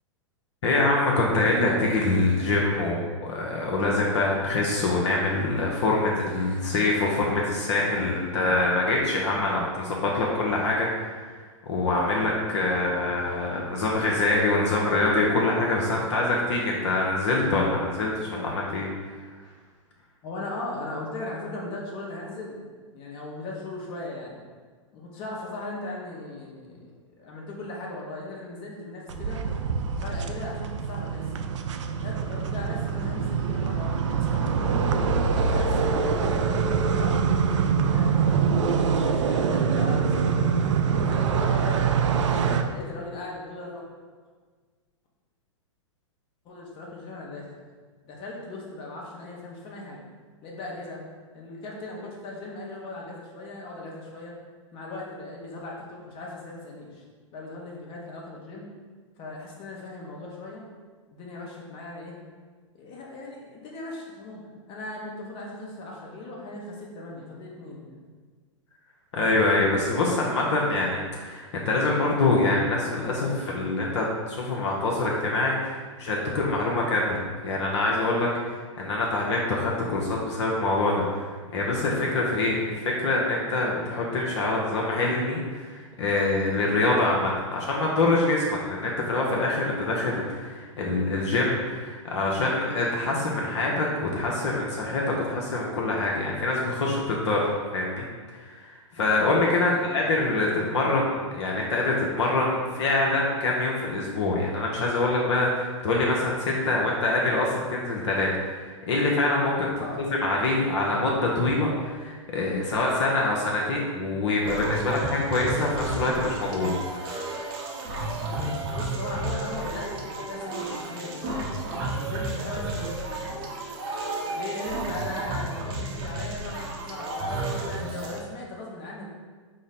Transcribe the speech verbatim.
ايه يا عم، كنت قايل لك تيجي الجيم و... ولازم بقى نخس ونعمل فورمة الصيف وفورمة الساحل. انت ما جيتش يا عم، انا كنت مظبط لك كل حاجة وعامل لك آه، نظام غذائي ونظام رياضي وكل حاجة، بس انا كنت عايزك تيجي. انت نزلت ولا ما نزلتش ولا عملت ايه؟ هو انا اه انا قلت لك على فكره من ثلاث شهور انا هنزل، يعني او من ثلاث شهور وشويه يعني. ما كنتش اعرف صراحه ان انت يعني عملت كل حاجه والله، لان انا نزلت بنفسي كده فجاه كده عشان ما كنتش اعرف اخس. خدت قررت كده على نفسي ان انا هنزل كده مره واحده مثلا، ابدا اخس واحده واحده لغايه ما اوصل للفورمه اللي انا عايزها. دخلت كده مره لقيت الراجل قاعد بيقول لي روح خد الاشتراك الجيم، انا داخل. دخلت دوست بقى، ما اعرفش انا اي فاهم، مش فاهم اي حاجه. لقيت بقى اجهزه، الكابتن او الكوتش بتاع الجيم قال لي اقعد على الاجهزه شويه، اقعد على الاجهزه شويه. مع الوقت بقى بيظهر لي على التيك توك، مش عارف ازاي ما تسالنيش، بقى بيظهر لي فيديوهات لها علاقه بالجيم. فحسيت ان انا فاهم الموضوع شويه، الدنيا مشيت معايا ايه. إيه- يعني الدنيا مشيت عموما. انا كنت المفروض عايز اخس عشرة كيلو، حاليا خسيت ثمانية، فاضل اتنين. ايوه ايوه، بس بص عامة يعني انت لازم برضو، يعني الناس للاسف اللي انت هتشوفهم على التواصل الاجتماعي مش هيدوك المعلومة كاملة. يعني انا عايز اقول لك ان انا اتعلمت واخدت كورسات بسبب الموضوع ده. هي بس الفكرة في ايه؟ الفكرة ان انت بتحاول تمشي على نظام علمي آه للرياضة عامة عشان ما تضرش جسمك، لان انت في الاول وفي الاخر انت داخل ال- الجيم علشان تحسن من حياتك وتحسن من صحتك وتحسن من كل حاجة. يعني في ناس بتخش بتتضرر، فاهمني؟ فقول لي كده، انت قادر تتمرن؟ يعني انت قادر تتمرن فعلا كام يوم في الاسبوع؟ يعني انا مش عايز اقول لك بقى تقول لي مثلا ستة وانت قادر اصلا تنزل ثلاثة. ايه اللي فعلا ممكن اه تنتظم عليه على مدة طويلة، اه، سواء سنة او سنتين، ويبقى بالنسبة لك حاجة كويسة في نفس الوقت مش مضغوط؟ بص، هو عموما انا بدات التزم بحاجه جديده. الجيم مش محتاج بس تنزل كتير. ليه؟ لان انا انا ظبطت جسمي عليا ان انا اتمرن على طول، لازم لازم سمعت غصب عني.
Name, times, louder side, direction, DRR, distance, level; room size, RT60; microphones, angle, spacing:
voice 1, 0.6-18.9 69.1-81.2 81.5-98.1 98.3-116.7, left 2 dB, 65° left, -2 dB, 0.7 m, -25 dB
voice 2, 20.2-24.4 24.9-26.9 27.2-29.4 30.0-31.5 32.0-37.4 37.8-38.4 38.9-40.6 40.9-42.0 42.5-43.8 46.4-47.6 48.0-50.0 50.4-51.0 51.3-54.3 54.7-57.0 57.3-58.7 59.2-60.7 61.1-62.2 62.7-68.0 99.6-101.1 109.8-110.0 118.3-121.5 121.9-123.5 124.2-129.1, left 2 dB, 35° left, -2 dB, 0.9 m, -38 dB
sound 1, 29.1-42.6, right 6 dB, 70° right, 0.4 m, -24 dB
sound 2, 114.4-128.2, right 2 dB, 50° right, 0.8 m, -32 dB
5.0 x 2.0 x 4.1 m, 1.5 s
hypercardioid pair, 110°, 16 cm